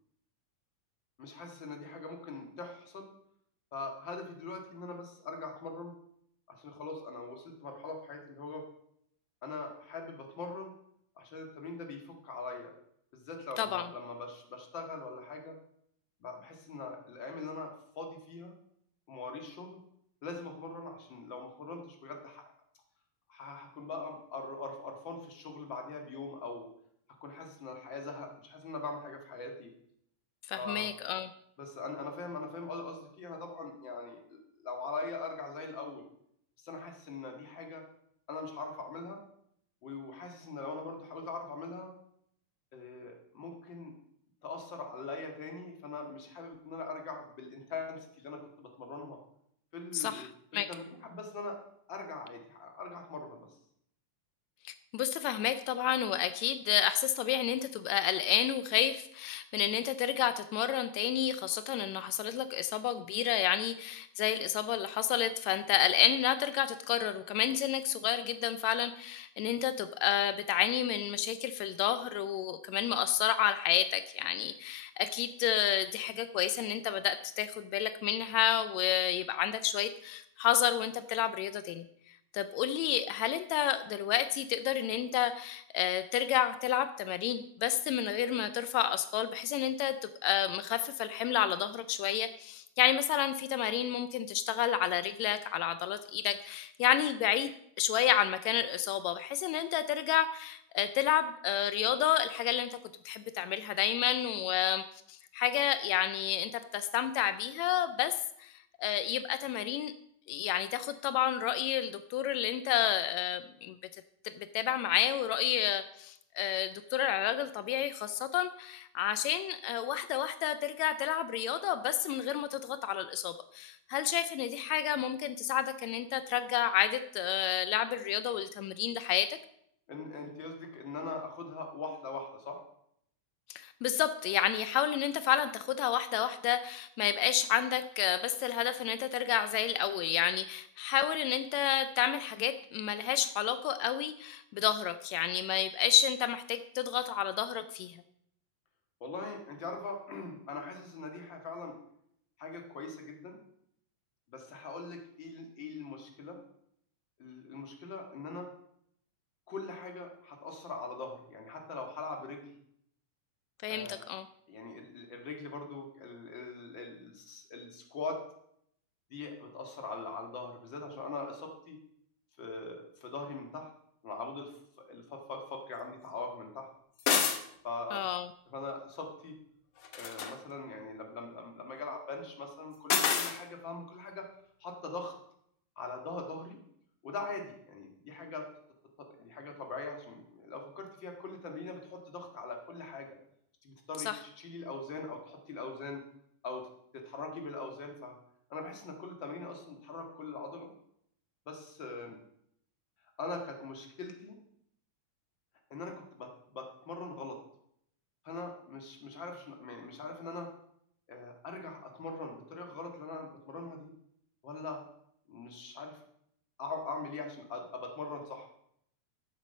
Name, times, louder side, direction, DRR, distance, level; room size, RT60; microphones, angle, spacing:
voice 1, 1.2-3.1 3.7-5.9 6.5-8.6 9.4-10.7 11.2-12.7 13.1-15.6 16.2-18.5 19.1-19.8 20.2-22.4 23.3-26.7 27.2-29.7 30.6-30.9 31.6-36.1 36.6-37.8 38.3-39.2 39.8-41.9 42.7-43.9 44.4-49.2 49.7-51.6 51.9-53.5 129.9-132.6 149.0-151.7 152.4-153.4 154.3-156.4 157.2-158.5 159.5-162.5 163.7-164.0 164.5-168.2 169.1-171.8 172.4-173.7 174.0-176.7 177.6-178.0 178.5-179.4 179.9-184.3 184.6-185.1 185.8-186.6 187.0-188.5 189.0-193.2 193.6-196.0 196.4-196.7 196.9-198.2 198.5-200.7 201.5-202.2 203.2-204.4 205.7-207.4 208.2-210.5 211.1-213.9 214.4-214.9 215.3-216.0 216.6-218.5, left 3 dB, 40° left, 3 dB, 2.0 m, -42 dB
voice 2, 30.5-31.3 49.9-50.3 50.5-50.7 54.6-81.9 82.3-97.5 97.8-102.8 103.0-104.8 105.1-108.1 108.4-108.5 108.8-109.9 110.3-113.8 114.2-129.4 133.5-148.0 163.6-164.2 177.9-178.3, left 12 dB, 90° left, 12 dB, 1.5 m, -30 dB
sound 1, 177.0-177.4 179.8-180.3 182.9-183.4, left 7 dB, 70° left, 2.4 m, -28 dB
12.5 x 7.6 x 5.3 m, 0.70 s
omnidirectional pair, 3.8 m